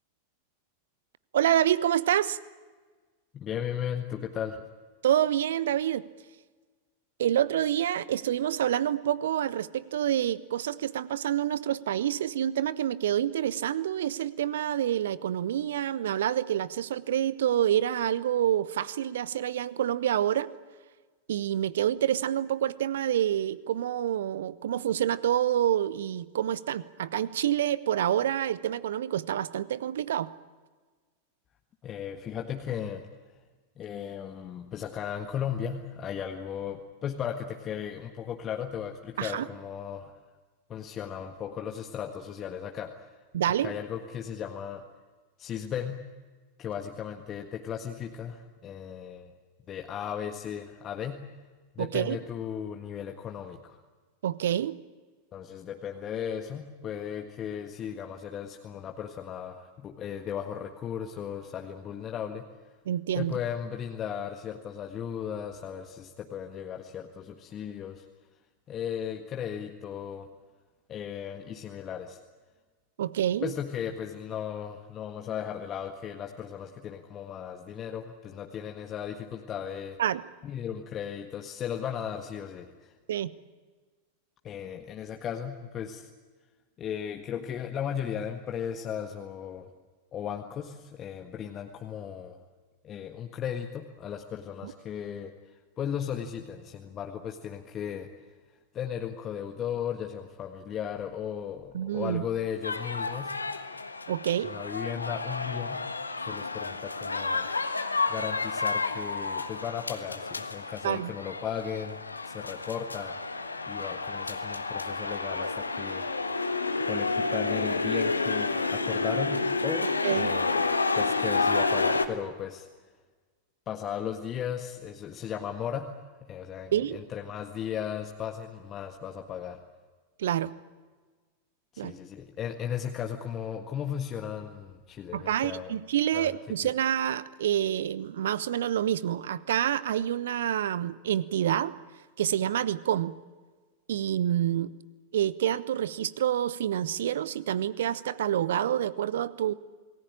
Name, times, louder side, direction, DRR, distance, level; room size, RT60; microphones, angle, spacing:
voice 1, 1.3-2.4 5.0-6.0 7.2-20.5 21.3-30.3 39.2-39.5 43.3-43.7 51.8-52.2 54.2-54.8 62.9-63.4 73.0-73.5 80.0-80.2 83.1-83.3 94.6-94.7 101.7-102.2 104.1-104.5 110.8-111.1 120.0-120.3 126.7-127.0 130.2-130.5 131.8-131.9 135.1-141.7 142.2-143.1 143.9-144.7 145.1-149.5, right 11 dB, 60° right, 19 dB, 0.9 m, -27 dB
voice 2, 3.3-4.6 31.8-33.1 33.8-40.1 40.7-43.1 43.6-44.8 45.4-46.0 46.6-49.3 49.7-51.2 51.7-53.8 55.3-62.5 63.1-68.0 68.7-70.3 70.9-72.2 73.4-80.0 80.4-82.9 84.4-86.1 86.8-89.7 90.1-92.4 92.8-95.3 95.8-98.1 98.7-103.4 104.4-105.8 106.2-107.5 108.1-113.2 113.7-116.1 116.9-120.6 121.0-122.7 123.7-129.6 131.7-135.7 136.1-136.3 136.6-136.7, left 8 dB, 30° left, 3 dB, 1.6 m, -36 dB
sound 1, 102.6-122.1, left 3 dB, 80° left, 1.5 m, -30 dB
28.0 x 19.5 x 8.7 m, 1.4 s
figure-of-eight pair, 90°, 0 cm